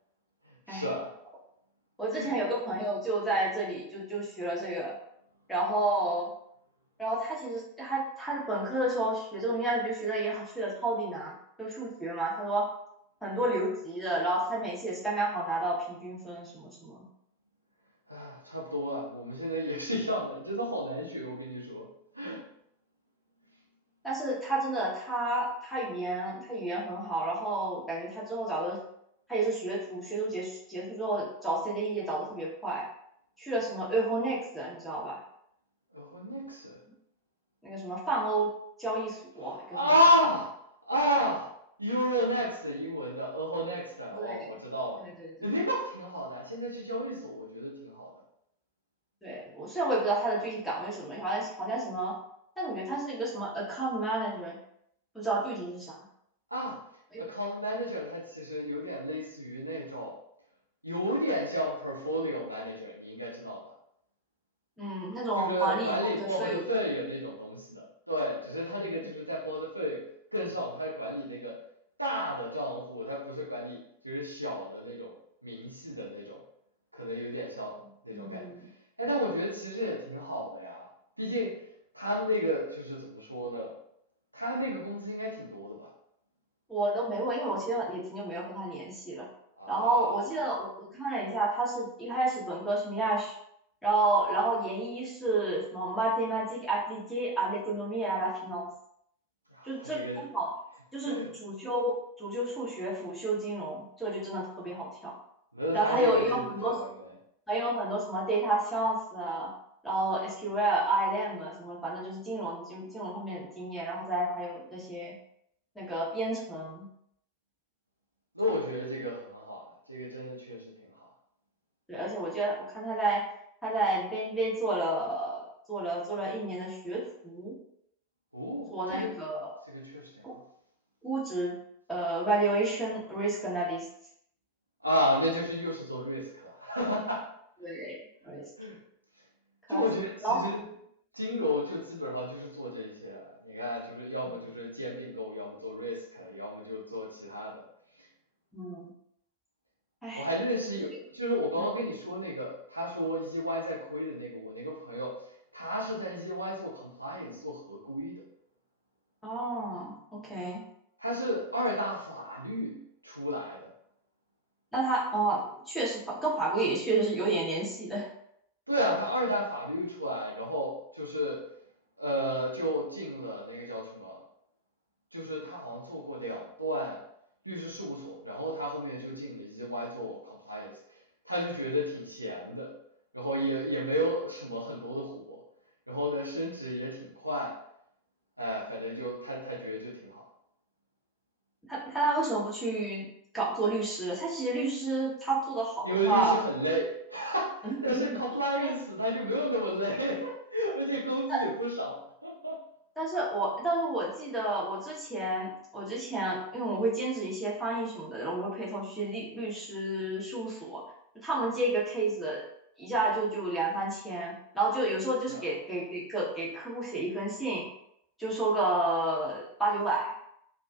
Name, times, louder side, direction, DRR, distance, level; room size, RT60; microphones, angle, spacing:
voice 1, 0.5-1.1 2.1-2.3 18.1-21.9 22.1-22.4 35.9-36.8 39.5-41.5 41.8-45.0 45.4-48.1 56.5-56.8 57.2-60.2 60.8-63.7 65.4-70.1 70.3-71.6 72.0-75.1 75.4-76.4 76.9-78.5 79.0-80.9 81.2-81.6 81.9-83.7 84.3-85.9 89.6-90.3 99.5-100.3 101.1-101.3 105.5-107.1 118.3-120.9 128.3-129.2 129.7-130.4 134.8-137.3 138.6-138.8 139.7-140.6 141.1-147.6 148.0-148.1 150.1-155.2 155.5-158.3 161.0-163.7 168.7-171.5 172.0-174.2 175.1-177.0 177.4-180.8 181.2-182.7 183.1-185.4 185.9-187.5 188.4-190.2 195.8-202.6 215.3-215.5, equal, 85° right, -1 dB, 0.4 m, -32 dB
voice 2, 2.0-4.9 5.5-6.3 7.0-12.6 13.2-17.1 22.2-22.3 24.0-28.8 29.3-32.8 33.4-35.2 37.6-38.5 38.8-39.8 44.2-44.5 45.0-45.3 49.2-52.1 52.6-54.6 55.1-55.9 57.1-57.3 64.8-66.6 69.0-69.1 78.1-78.7 86.7-89.3 89.7-93.3 93.8-98.7 99.6-100.5 100.9-105.1 105.7-106.8 107.5-109.5 109.8-115.1 115.7-116.9 121.9-123.2 123.6-127.5 128.7-129.5 130.2-130.3 131.0-131.6 131.9-133.8 137.6-138.0 138.2-138.4 139.7-139.9 140.2-140.4 148.5-148.9 150.0-150.3 159.2-160.6 164.7-168.1 191.7-193.1 193.3-196.4 197.6-198.2 198.6-198.7 201.3-201.4 203.0-210.8 211.2-212.4 212.8-217.7 218.2-220.1, right 2 dB, 5° left, -6 dB, 1.0 m, -31 dB
2.4 x 2.3 x 2.3 m, 0.73 s
figure-of-eight pair, 90°, 0 cm